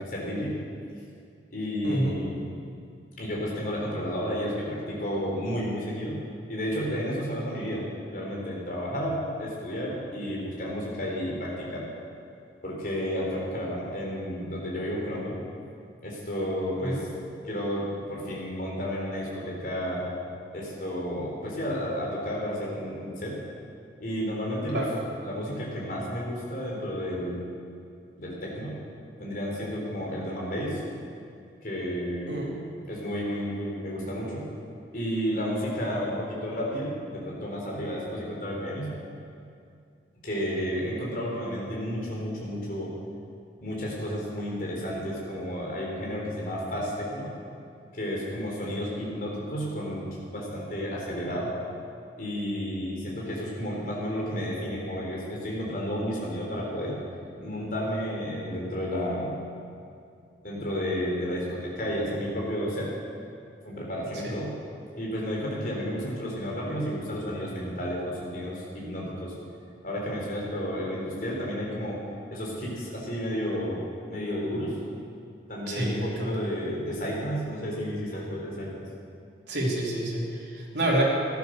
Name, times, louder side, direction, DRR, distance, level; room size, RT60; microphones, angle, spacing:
voice 1, 0.1-0.6 1.5-2.4 3.2-6.2 6.5-11.8 12.6-15.3 16.0-17.1 17.4-20.1 20.5-23.4 24.0-24.8 25.2-27.4 28.2-28.8 29.2-30.8 31.6-32.4 32.9-34.5 34.9-39.0 40.2-42.9 43.6-47.3 47.9-51.5 52.2-57.0 57.4-59.4 60.4-62.9 63.6-64.6 64.9-69.4 69.8-72.0 72.3-73.8 74.1-74.8 75.5-78.8, equal, 50° left, -4 dB, 3.9 m, -32 dB
voice 2, 1.8-2.2 16.8-17.1 24.7-24.9 32.3-32.6 64.2-64.3 75.7-76.3 79.5-81.0, right 1 dB, 75° right, -3 dB, 3.2 m, -28 dB
14.5 x 11.5 x 6.6 m, 2.4 s
head